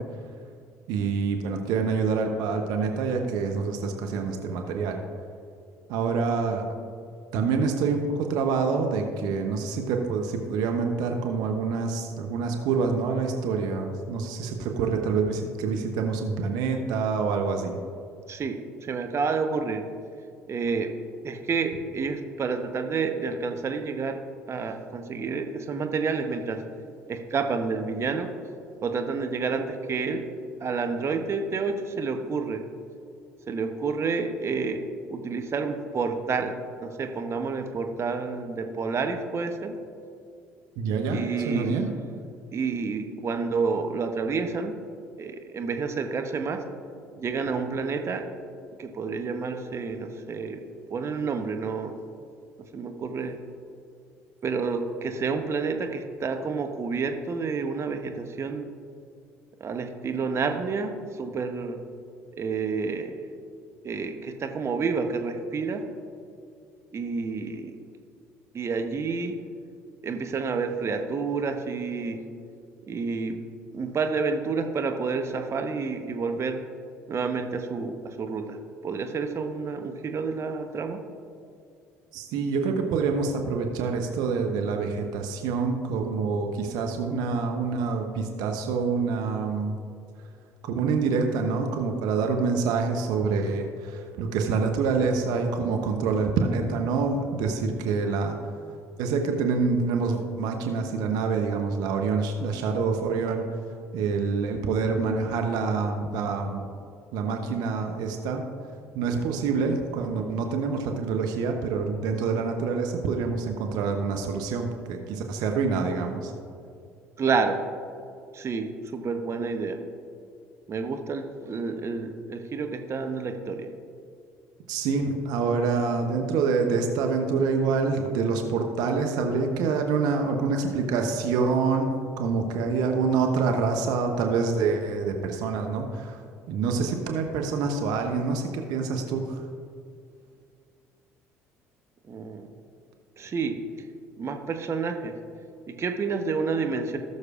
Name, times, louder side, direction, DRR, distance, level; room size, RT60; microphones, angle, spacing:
voice 1, 0.9-5.0 5.9-6.7 7.3-17.8 40.8-41.9 82.1-89.7 90.6-98.4 99.0-103.4 103.9-106.7 107.1-108.4 108.9-116.3 124.7-131.9 132.2-136.2 136.5-139.4, right 4 dB, 65° right, 4 dB, 0.9 m, -26 dB
voice 2, 18.3-19.8 20.5-20.9 21.2-24.2 24.5-26.6 27.1-28.3 28.8-30.2 30.6-32.6 33.5-34.8 35.1-39.7 41.1-42.0 42.5-44.7 45.2-46.6 47.2-48.2 48.8-50.6 50.9-52.0 52.7-53.4 54.4-58.7 59.6-61.8 62.4-63.2 63.8-65.8 66.9-67.7 68.5-69.4 70.0-72.2 72.9-73.4 73.7-76.6 77.1-78.6 78.8-81.0 117.2-117.6 118.3-119.8 120.7-123.7 142.1-142.5 143.2-143.6 144.2-145.2 145.7-147.0, right 4 dB, 40° right, 5 dB, 1.0 m, -29 dB
18.0 x 6.5 x 2.5 m, 2.4 s
hypercardioid pair, 60°, 7 cm